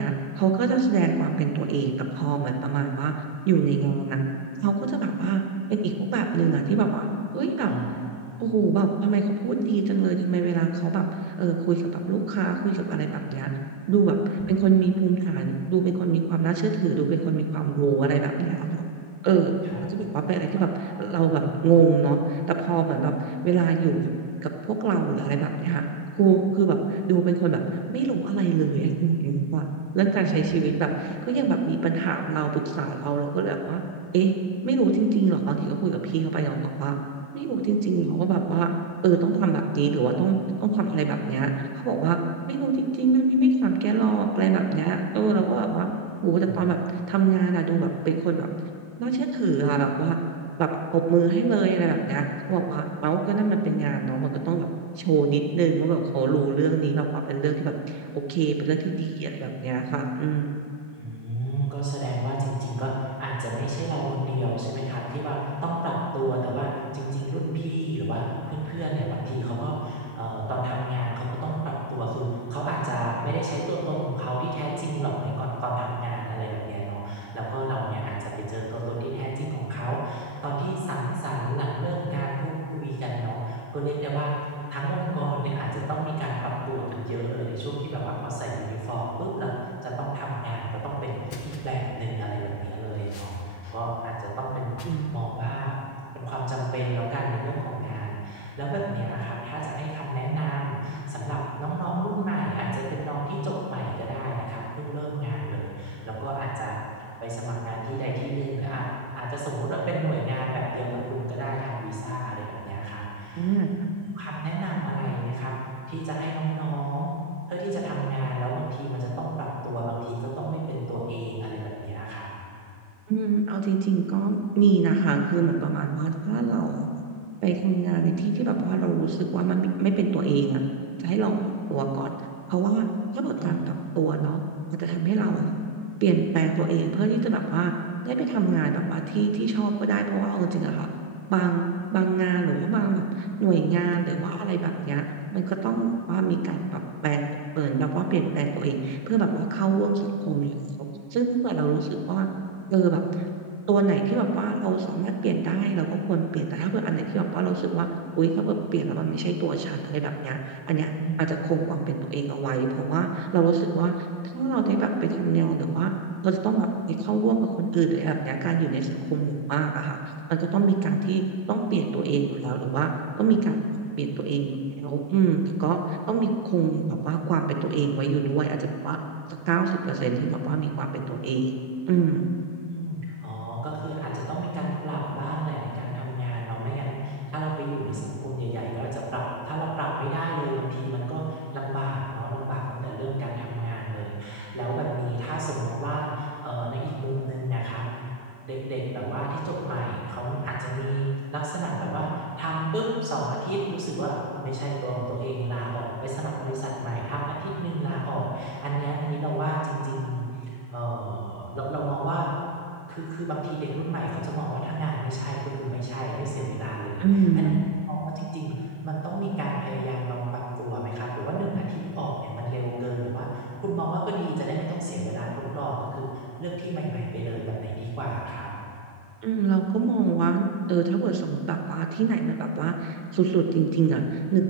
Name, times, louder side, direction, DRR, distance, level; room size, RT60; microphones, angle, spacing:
voice 1, 0.0-3.1 3.5-4.2 4.6-5.4 5.7-7.1 7.3-7.7 8.4-13.5 13.9-18.9 19.2-19.6 19.9-24.1 24.4-25.9 26.2-29.7 30.0-30.9 31.2-33.8 34.1-34.3 34.6-37.0 37.3-38.7 39.0-42.2 42.5-45.9 46.2-48.5 49.0-50.2 50.6-54.7 55.0-60.5 94.9-95.1 113.4-114.0 123.1-126.9 127.4-130.6 131.0-132.1 132.5-134.4 134.7-135.6 136.0-137.7 138.1-140.9 141.3-145.1 145.3-147.2 147.6-150.6 151.1-152.3 152.7-153.3 153.7-157.9 158.2-160.9 161.2-163.9 164.3-165.9 166.2-170.0 170.3-172.9 173.2-173.7 174.0-179.0 179.5-181.5 181.9-182.3 217.0-217.6 229.2-234.4, right 6 dB, 75° right, 5 dB, 2.2 m, -24 dB
voice 2, 7.6-8.4 19.6-19.8 20.9-21.5 30.2-30.7 46.4-46.6 60.9-84.3 84.7-94.8 95.1-95.8 96.1-106.8 107.2-108.9 109.1-113.5 114.1-117.2 117.5-122.3 133.4-133.6 161.0-161.1 182.7-198.1 198.4-212.3 212.9-217.1 217.3-217.6 217.9-228.5, right 2 dB, 50° right, -5 dB, 2.6 m, -30 dB
sound 1, 90.6-90.7 91.1-91.9 92.4-93.8 94.1-95.2 95.4-95.8, left 2 dB, 60° left, 1.9 m, -46 dB
10.5 x 7.3 x 8.6 m, 2.4 s
omnidirectional pair, 3.5 m